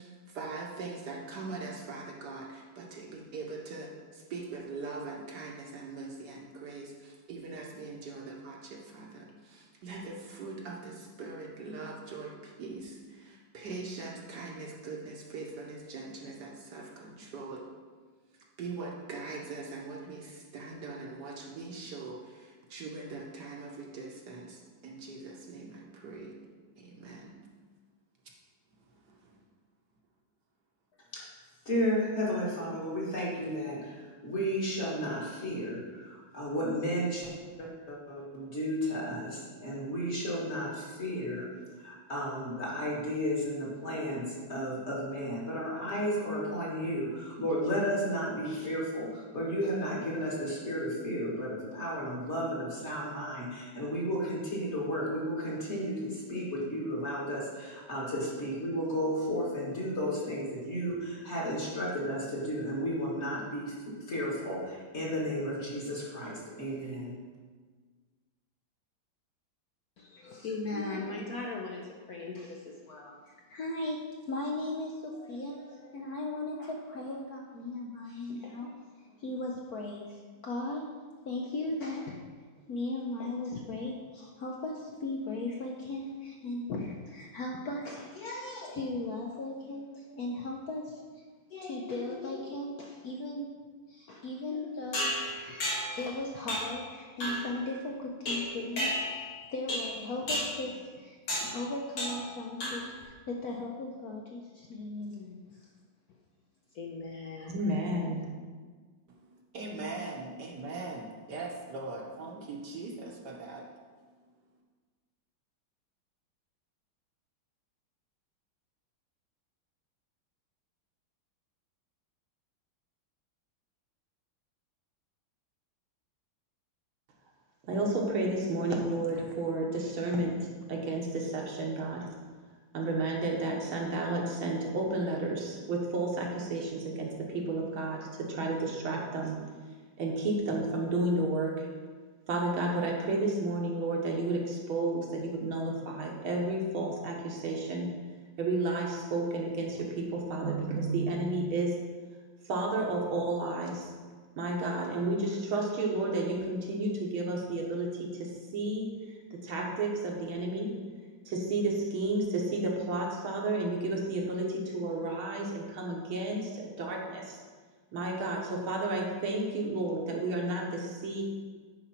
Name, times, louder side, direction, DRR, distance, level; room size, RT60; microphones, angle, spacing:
voice 1, 0.0-17.7 18.3-26.4 26.8-27.3 28.9-29.4 109.1-109.2 109.5-113.7, right 3 dB, 60° right, -1 dB, 1.3 m, -42 dB
voice 2, 31.7-37.3 37.6-41.5 41.8-63.7 64.1-67.1, equal, 35° left, -5 dB, 2.1 m, -33 dB
voice 3, 70.0-80.8 81.3-82.2 82.7-91.0 91.5-93.5 93.9-99.2 99.5-105.7 106.7-107.5, left 2 dB, 65° left, -1 dB, 1.0 m, -37 dB
Pot Bash, 94.9-96.1 96.5-96.8 97.2-97.5 98.3-99.3 99.7-100.0 100.3-100.6 101.3-101.6 102.0-102.3 102.6-103.0, equal, 90° left, 2.7 m, -33 dB
voice 4, 107.5-108.3 127.6-132.1 132.7-139.4 140.0-141.7 142.3-147.9 148.4-151.8 152.5-153.9 154.4-158.9 159.3-160.8 161.3-167.4 167.9-171.2, right 2 dB, 85° right, -1 dB, 2.0 m, -31 dB
9.8 x 4.8 x 4.3 m, 1.5 s
omnidirectional pair, 2.2 m